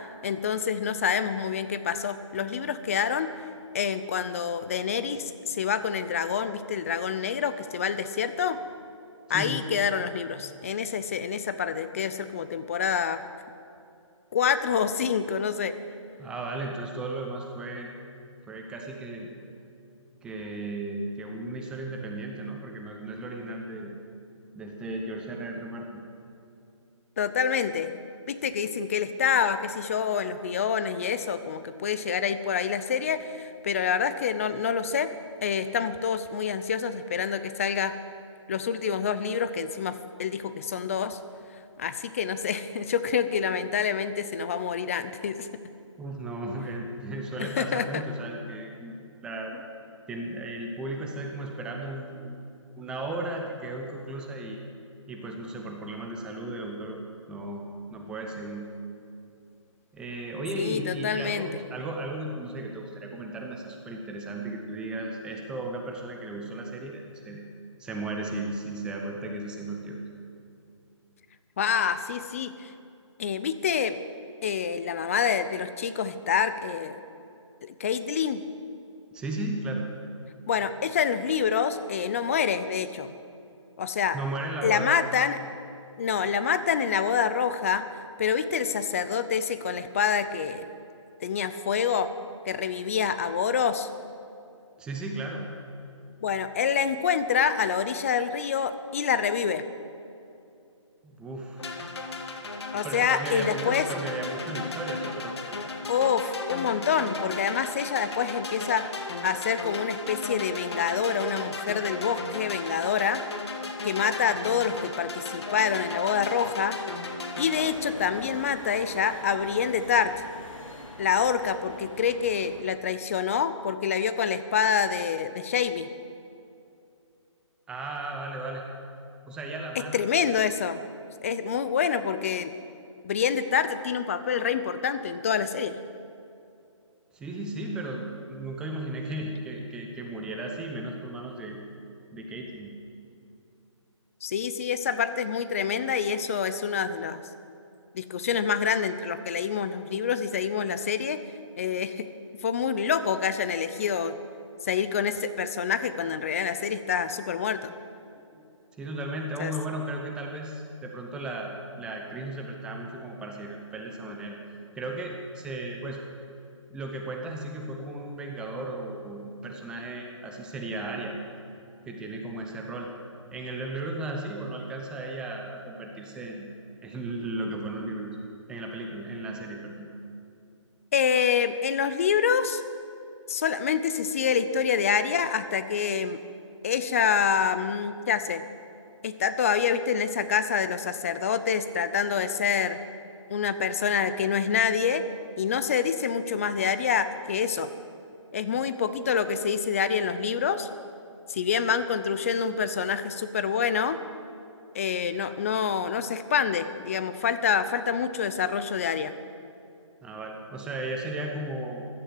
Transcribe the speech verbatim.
entonces no sabemos muy bien qué pasó. Los libros quedaron en cuando Daenerys se va con el dragón, ¿viste? El dragón negro que se va al desierto. Ahí quedaron los libros, en esa, en esa parte, que debe ser como temporada cuatro o cinco, no sé. Ah, vale, entonces todo lo demás fue, fue casi que, que, que una historia independiente, ¿no? Porque no, no es lo original de, de este George R R. Martin. Totalmente. Viste que dicen que él estaba, qué sé yo, en los guiones y eso, como que puede llegar ahí por ahí la serie, pero la verdad es que no, no lo sé. Eh, estamos todos muy ansiosos esperando que salga los últimos dos libros, que encima él dijo que son dos, así que no sé, yo creo que lamentablemente se nos va a morir antes. Pues no, eh, suele pasar mucho, ¿sabes? Que la, el público está como esperando una obra que quedó inconclusa y, y pues no sé, por problemas de salud el autor no, no puede seguir. Eh, oye, sí, y, totalmente. Y algo, algo, algo, no sé, que te gustaría comentar, me está súper interesante que tú digas esto a una persona que le gustó la serie, se, se muere si, si se da cuenta que eso es inocente. Ah, sí, sí. Eh, ¿Viste eh, la mamá de, de los chicos Stark, eh, Catelyn? Sí, sí, claro. Bueno, ella en los libros eh, no muere, de hecho. O sea, no muere en la, la matan, roja. No, la matan en la boda roja, pero ¿viste el sacerdote ese con la espada que tenía fuego, que revivía a Boros? Sí, sí, claro. Bueno, él la encuentra a la orilla del río y la revive. Uf. O sea, y después... Uf, un montón, porque además ella después empieza a ser como una especie de vengadora, una mujer del bosque vengadora, que mata a todos los que participaron en la boda roja, y de hecho también mata ella a Brienne de Tarth, la orca, porque cree que la traicionó porque la vio con la espada de, de Jaime. Ah, vale, vale. O sea, ya la es tremendo eso. Es muy bueno porque Brienne de Tarth tiene un papel re importante en toda la serie. Sí, sí, sí, pero nunca me imaginé que, que, que, que muriera así, menos por manos de, de Catelyn. Sí, sí, esa parte es muy tremenda y eso es una de las discusiones más grandes entre los que leímos los libros y seguimos la serie. Eh, fue muy loco que hayan elegido seguir con ese personaje cuando en realidad la serie está súper muerto. Sí, totalmente. Oh, muy bueno, creo que tal vez de pronto la, la actriz no se prestaba mucho como para seguir el papel de esa manera. Creo que se, pues, lo que cuentas así que fue como un vengador o un personaje así sería Arya, que tiene como ese rol. En el libro no es así, o no alcanza a ella a convertirse en, en lo que fue en los libros, en la película, en la serie, perdón. Eh, en los libros solamente se sigue la historia de Arya hasta que ella, ¿qué hace? Está todavía, viste, en esa casa de los sacerdotes tratando de ser una persona que no es nadie y no se dice mucho más de Arya que eso. Es muy poquito lo que se dice de Arya en los libros. Si bien van construyendo un personaje súper bueno, eh, no, no, no se expande, digamos, falta, falta mucho desarrollo de Arya. Ah, vale. O sea, ella sería como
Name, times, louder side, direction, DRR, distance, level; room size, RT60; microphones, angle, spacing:
voice 1, 0.2-3.3 3.7-8.6 9.3-13.2 14.3-15.7 27.2-28.0 28.3-35.2 35.4-37.9 38.5-41.2 41.8-45.5 47.4-48.0 60.5-61.5 71.6-72.7 73.2-74.0 74.4-77.0 77.6-78.4 80.5-83.1 83.8-84.2 84.6-85.4 86.0-87.8 88.2-90.7 91.2-92.1 92.5-93.9 96.2-99.6 102.7-103.9 105.9-108.9 109.2-113.2 113.8-116.8 117.4-120.1 121.0-125.9 129.9-130.8 131.2-132.5 133.0-135.8 144.2-147.2 147.9-151.2 151.6-152.1 152.4-154.1 154.6-157.7 159.4-159.5 180.9-182.6 183.3-186.2 186.6-188.4 189.0-192.8 193.3-195.0 195.4-197.7 198.3-200.7 201.3-204.0 204.7-209.1, left 7 dB, 25° left, 12 dB, 0.6 m, -26 dB
voice 2, 9.3-9.6 16.2-17.9 18.5-19.3 20.2-23.9 24.5-26.0 46.0-49.0 49.2-49.5 50.1-52.4 52.8-54.6 55.1-57.0 57.3-58.7 59.9-67.4 67.8-70.0 79.1-79.9 84.1-84.9 94.8-95.5 101.0-101.7 102.7-105.3 127.7-128.6 129.2-130.0 137.1-141.6 142.1-142.7 158.3-158.4 158.8-164.4 164.8-166.0 166.7-171.1 171.9-172.9 173.3-176.4 176.8-178.1 178.5-179.9 210.0-211.8, right 2 dB, 5° right, 1 dB, 0.8 m, -35 dB
sound 1, 101.6-117.7, left 3 dB, 55° left, 1.9 m, -36 dB
sound 2, 117.5-122.6, left 1 dB, 90° left, 2.8 m, -42 dB
16.0 x 11.0 x 7.7 m, 2.6 s
hypercardioid pair, 160°, 16 cm